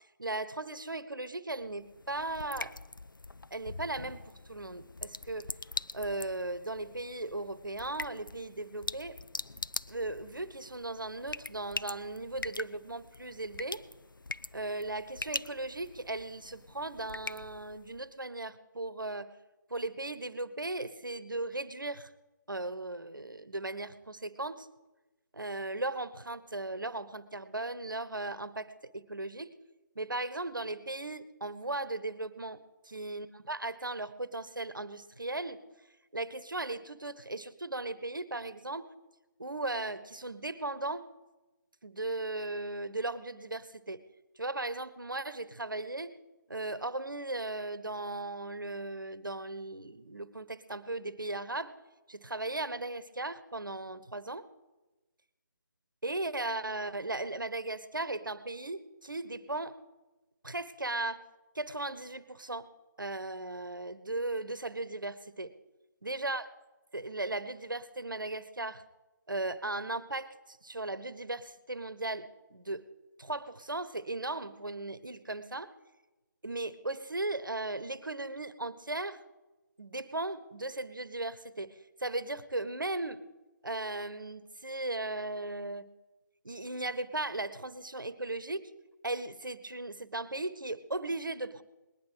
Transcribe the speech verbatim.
La transition écologique, elle n'est pas, elle n'est pas la même pour tout le monde. Parce que euh, dans les pays européens, les pays développés, euh, vu qu'ils sont dans un autre, dans un niveau de développement plus élevé, euh, la question écologique, elle se prend d'un, d'une autre manière. Pour, euh, pour les pays développés, c'est de réduire euh, de manière conséquente euh, leur empreinte, leur empreinte carbone, leur euh, impact écologique. Mais par exemple, dans les pays en voie de développement qui n'ont pas atteint leur potentiel industriel, la question, elle est tout autre. Et surtout dans les pays, par exemple, où, euh, qui sont dépendants de, de leur biodiversité. Tu vois, par exemple, moi, j'ai travaillé, euh, hormis euh, dans, le, dans le contexte un peu des pays arabes, j'ai travaillé à Madagascar pendant trois ans. Et euh, la, la Madagascar est un pays qui dépend presque à quatre-vingt-dix-huit pour cent euh, de, de sa biodiversité. Déjà, la, la biodiversité de Madagascar euh, a un impact sur la biodiversité mondiale de trois pour cent, c'est énorme pour une île comme ça. Mais aussi, euh, l'économie entière dépend de cette biodiversité. Ça veut dire que même euh, si euh, il, il n'y avait pas la transition écologique, elle, c'est, une, c'est un pays qui est obligé de prendre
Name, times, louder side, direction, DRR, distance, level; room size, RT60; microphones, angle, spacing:
voice 1, 0.2-2.7 3.5-5.5 5.9-9.2 9.9-13.8 14.5-19.3 19.7-22.1 22.5-24.7 25.3-29.5 29.9-35.6 36.1-38.9 39.4-41.1 41.8-44.0 44.4-46.1 46.5-51.7 52.1-54.5 56.0-59.8 60.4-61.2 61.5-62.7 63.0-65.5 66.0-66.4 66.9-68.8 69.3-72.8 73.2-75.7 76.4-79.2 79.8-81.7 82.0-83.2 83.6-85.9 86.4-88.6 89.0-91.6, right 2 dB, 85° right, 15 dB, 1.0 m, -37 dB
sound 1, 1.6-18.1, left 3 dB, 90° left, 0.5 m, -43 dB
20.0 x 10.5 x 5.0 m, 1.1 s
figure-of-eight pair, 150°, 11 cm